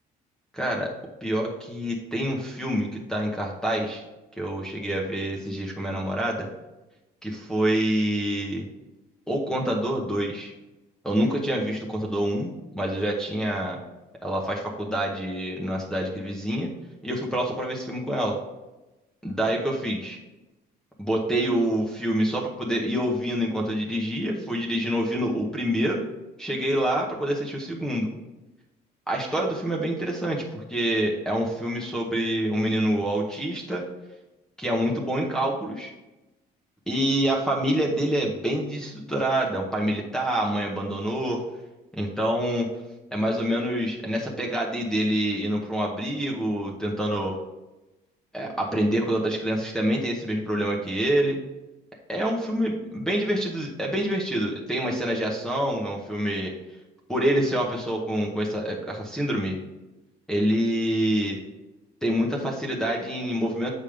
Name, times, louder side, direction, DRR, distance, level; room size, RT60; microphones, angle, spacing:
voice 1, 0.5-0.9 1.2-4.0 4.4-6.5 7.2-8.6 9.3-10.5 11.0-13.8 14.2-16.7 17.0-18.4 19.2-20.2 21.0-26.0 26.4-28.1 29.1-33.8 34.6-35.9 36.9-41.4 41.9-42.7 43.1-47.4 48.3-51.4 52.1-56.5 57.1-59.6 60.3-61.4 62.0-63.7, right 1 dB, 5° left, -4 dB, 1.1 m, -26 dB
7.3 x 5.1 x 3.6 m, 1.0 s
cardioid pair, 110°, 17 cm